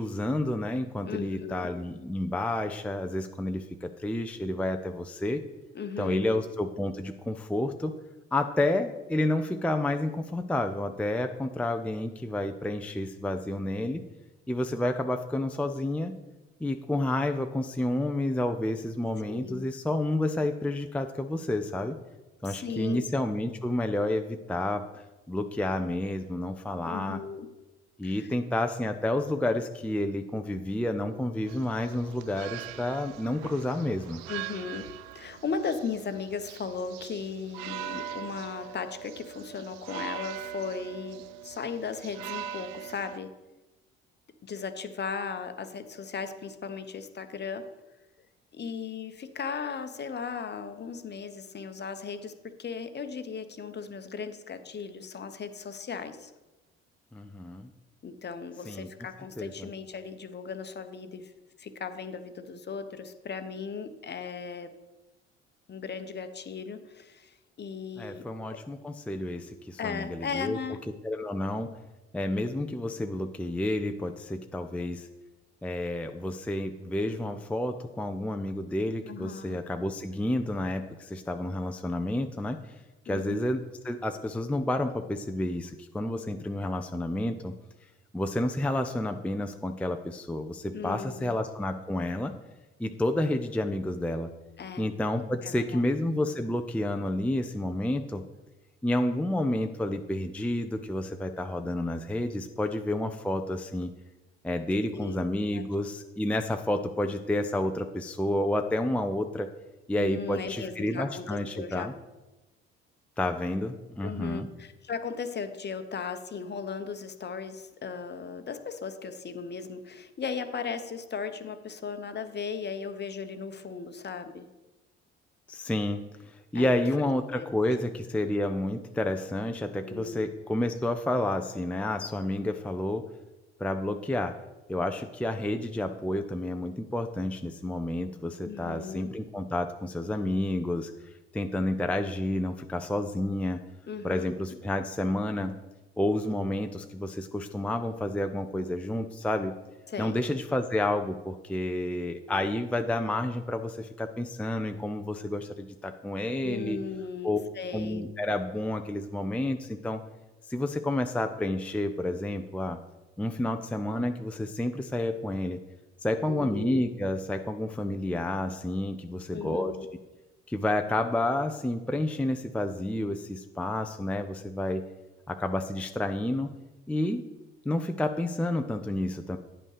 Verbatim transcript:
usando, né, enquanto ele tá Uhum. ali em baixa, às vezes quando ele fica triste, ele vai até você, então ele Uhum. é o seu ponto de conforto, até ele não ficar mais inconfortável, até encontrar alguém que vai preencher esse vazio nele, e você vai acabar ficando sozinha e com raiva, com ciúmes ao ver esses momentos, Sim. e só um vai sair prejudicado que é você, sabe. Então acho que Sim, sim. inicialmente o melhor é evitar, bloquear mesmo, não falar, Uhum. e tentar, assim, até os lugares que ele convivia, não convive mais nos lugares pra não cruzar mesmo. Uhum. Uma das minhas amigas falou que uma tática que funcionou com ela foi sair das redes um pouco, sabe. Desativar as redes sociais, principalmente o Instagram, e ficar, sei lá, alguns meses sem usar as redes, porque eu diria que um dos meus grandes gatilhos são as redes sociais. Uhum. Então, você Sim, com ficar certeza. constantemente ali divulgando a sua vida e fi ficar vendo a vida dos outros, pra mim é um grande gatilho, É, foi e um ótimo conselho esse que sua amiga lhe É, é, deu, né. porque querendo ou não, eh, mesmo que você bloqueie ele, pode ser que talvez, eh, você veja uma foto com algum amigo dele que você Aham. acabou seguindo na época que você estava no relacionamento, né, que às vezes, Uhum. eh, você as pessoas não param pra perceber isso, que quando você entra em um relacionamento, você não se relaciona apenas com aquela pessoa, você passa a se Uhum. relacionar com ela e toda a rede de amigos dela. É, Então pode é ser que verdade. mesmo você bloqueando ali esse momento, em algum momento ali perdido que você vai estar rodando nas redes, pode ver uma foto, assim, eh, dele com os Sim, verdade. amigos, e nessa foto pode ter essa outra pessoa ou até uma outra, e aí Hum, pode é te mesmo, ferir já bastante, aconteceu já. tá. Tá vendo? Uhum. Uhum. Já aconteceu de eu estar, assim, rolando os stories, hã, das pessoas que eu sigo mesmo, e aí aparece o story de uma pessoa nada a ver, e aí eu vejo ele no fundo, sabe. Sim. E É aí muito uma outra frustrante. coisa que seria muito interessante, até que Hum. você começou a falar, assim, né, "Ah, sua amiga falou pra bloquear". Eu acho que a rede de apoio também é muito importante nesse momento, você tá sempre em Uhum. contato com seus amigos, tentando interagir, não ficar sozinha. Por exemplo, os Uhum. finais de semana ou os momentos que vocês costumavam fazer alguma coisa juntos, sabe, não Sei. deixa de fazer algo, porque aí vai dar margem pra você ficar pensando em como você gostaria de estar com ele, Hum, ou como sei. era bom aqueles momentos. Então, se você começar a preencher, por exemplo, ah, um final de semana que você sempre saía com ele, sai com alguma Uhum. amiga, sai com algum familiar, assim, que você Uhum. goste, que vai acabar, assim, preenchendo esse vazio, esse espaço, né, você vai acabar se distraindo e não ficar pensando tanto nisso tam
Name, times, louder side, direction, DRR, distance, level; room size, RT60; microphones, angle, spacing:
voice 1, 0.0-5.5 6.0-7.9 8.3-14.0 14.5-16.2 16.6-22.0 22.4-27.2 28.0-34.2 57.1-57.7 58.7-58.9 59.4-59.7 68.0-70.6 71.0-71.7 72.1-75.1 75.6-82.7 83.1-87.5 88.1-92.4 92.8-94.3 94.8-98.3 98.8-103.9 104.4-109.5 109.9-111.9 113.2-114.5 125.5-133.1 133.6-134.4 134.7-143.6 144.0-145.6 146.0-149.6 150.0-156.8 157.2-157.4 157.7-160.0 160.5-162.8 163.2-165.6 166.0-169.7 170.5-174.9 175.3-176.5 176.9-177.3 177.6-179.4, left 1 dB, 5° left, 6 dB, 0.5 m, -30 dB
voice 2, 1.1-1.7 5.7-6.3 19.3-19.7 22.4-23.0 26.8-27.5 28.0-28.3 34.3-34.9 35.1-43.3 44.4-47.7 48.5-56.3 58.0-61.3 61.6-64.7 65.7-68.6 69.8-70.8 79.1-79.6 83.1-83.4 90.7-91.3 94.6-94.9 95.4-95.8 104.9-105.2 105.5-105.6 110.0-111.9 114.0-124.5 126.5-126.8 127.3-127.5 129.8-130.2 138.4-139.1 143.9-144.3 149.9-150.2 156.4-158.1 166.3-166.9 169.3-169.9, left 5 dB, 35° left, 9 dB, 0.9 m, -37 dB
sound 1, 31.5-43.2, right 11 dB, 70° right, 0.5 m, -41 dB
9.5 x 5.3 x 5.0 m, 1.1 s
figure-of-eight pair, 50°, 31 cm